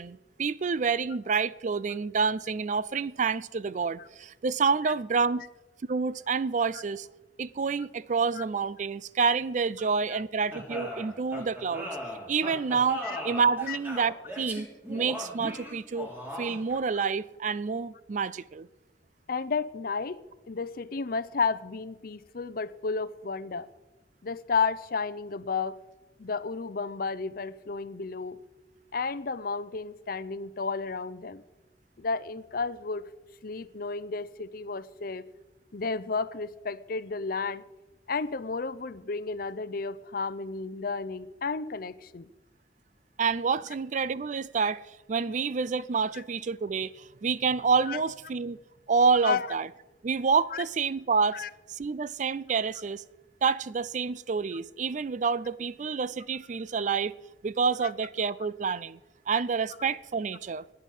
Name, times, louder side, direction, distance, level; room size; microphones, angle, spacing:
voice 1, 0.0-5.4 5.9-7.1 7.4-11.9 12.3-16.1 16.4-18.7 43.2-44.8 45.1-48.6 48.9-49.7 50.0-51.4 51.7-53.0 53.4-57.1 57.4-59.0 59.3-60.6, right 5 dB, 45° right, 0.4 m, -28 dB
sound 1, 10.5-16.8, equal, 10° right, 3.2 m, -38 dB
voice 2, 19.3-20.2 20.5-23.7 24.2-25.8 26.2-28.4 28.9-31.4 32.0-33.1 33.4-35.3 35.7-37.6 38.1-42.3 47.9-48.0 49.2-49.5 50.5-50.6 51.3-51.5 57.8-57.9, left 4 dB, 55° left, 0.6 m, -32 dB
18.0 x 10.0 x 5.5 m
head